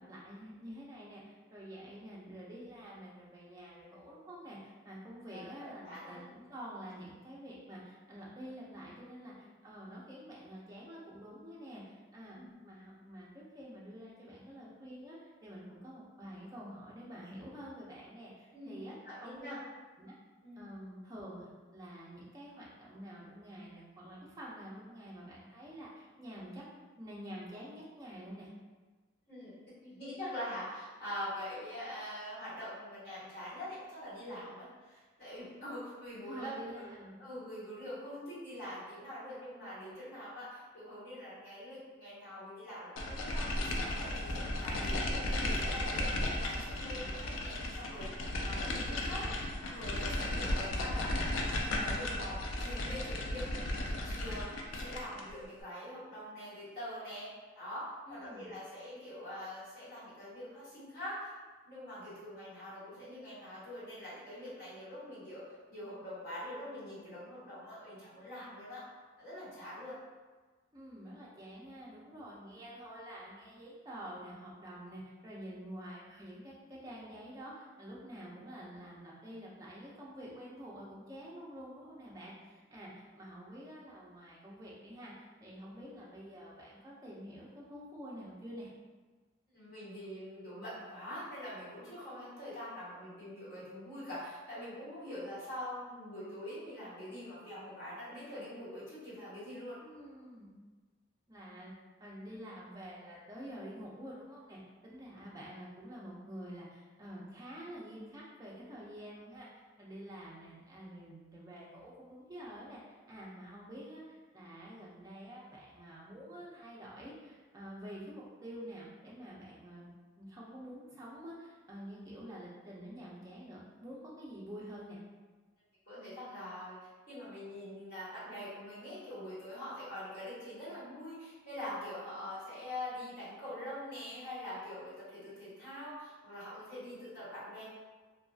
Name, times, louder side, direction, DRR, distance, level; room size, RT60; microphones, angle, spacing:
voice 1, 0.0-18.9 19.2-19.5 20.0-20.1 20.6-26.7 27.0-28.5 36.2-37.1 58.1-58.5 70.7-88.7 99.8-100.6 101.3-101.7 102.0-125.0, equal, 20° right, -5 dB, 0.4 m, -48 dB
voice 2, 5.3-6.2 9.2-9.3 12.3-12.7 18.5-18.7 19.0-19.6 20.4-20.7 29.3-36.9 37.2-49.3 49.6-57.3 57.5-61.3 61.6-68.9 69.2-70.0 89.5-99.8 125.9-137.6, left 1 dB, 50° left, -11 dB, 1.3 m, -44 dB
sound 1, 43.0-55.3, left 1 dB, 90° left, 0.4 m, -35 dB
2.6 x 2.3 x 2.3 m, 1.3 s
head